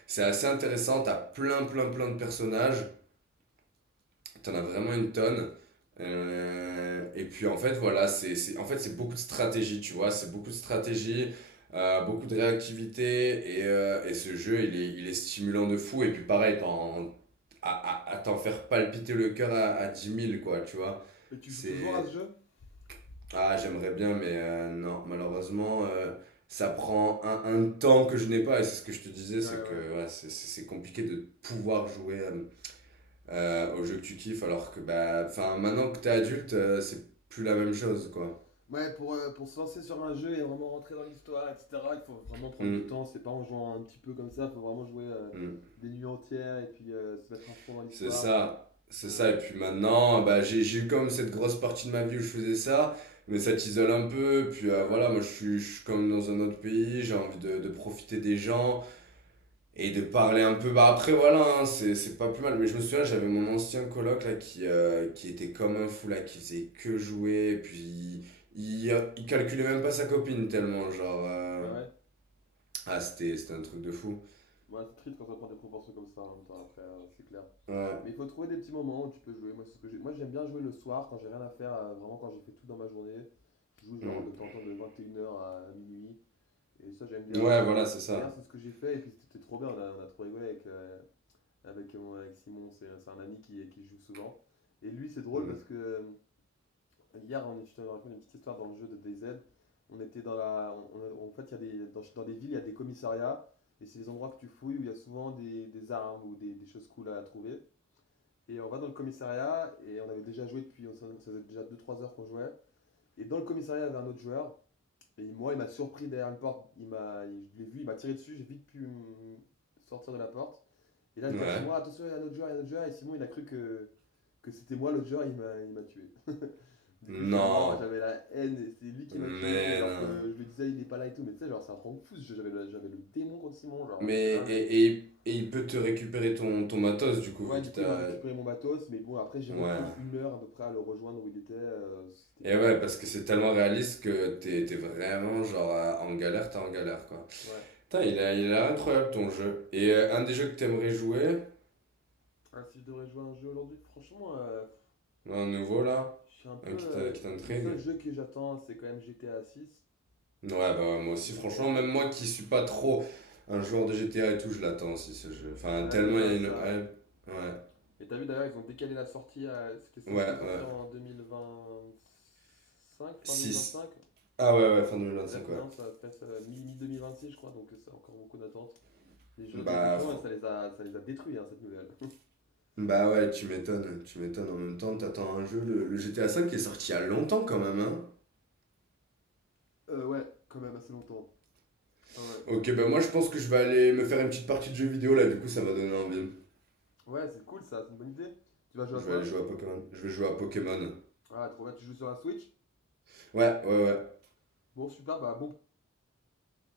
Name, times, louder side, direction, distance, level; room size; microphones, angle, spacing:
voice 1, 0.0-2.9 4.4-5.5 6.0-17.1 17.6-21.1 21.5-22.0 23.3-26.2 26.5-32.7 33.3-37.0 37.3-38.4 42.6-42.9 45.3-45.5 47.9-48.5 48.9-59.0 59.8-71.7 72.7-74.2 77.7-78.1 84.0-84.3 87.3-88.3 95.3-95.5 121.3-121.6 127.1-127.8 129.1-130.1 134.0-138.2 139.5-139.9 142.4-147.5 147.9-151.5 155.3-156.2 156.6-157.8 160.4-166.9 167.3-167.6 170.1-170.7 173.2-173.7 174.4-175.7 179.5-180.1 182.8-188.1 192.1-196.4 199.1-201.0 203.3-204.1, right 2 dB, 50° right, 0.5 m, -29 dB
voice 2, 21.3-22.3 29.4-29.9 38.7-45.3 45.8-48.3 49.0-49.3 54.7-55.0 71.6-71.9 74.7-77.5 78.0-83.3 83.8-86.1 86.8-87.6 88.1-91.0 91.6-94.3 94.8-96.2 97.1-99.4 99.9-103.4 103.8-107.6 108.5-112.5 113.2-114.5 115.2-119.4 119.9-120.5 121.2-123.9 124.4-134.6 137.4-142.7 144.5-144.6 147.4-147.7 152.5-154.7 156.4-159.7 161.2-161.9 165.8-166.8 168.1-171.9 172.9-173.9 175.3-178.7 179.4-182.1 189.9-191.2 192.2-192.4 197.1-198.3 198.7-199.3 201.3-202.5 204.8-205.5, left 5 dB, 60° left, 0.4 m, -39 dB
3.2 x 2.2 x 4.0 m
head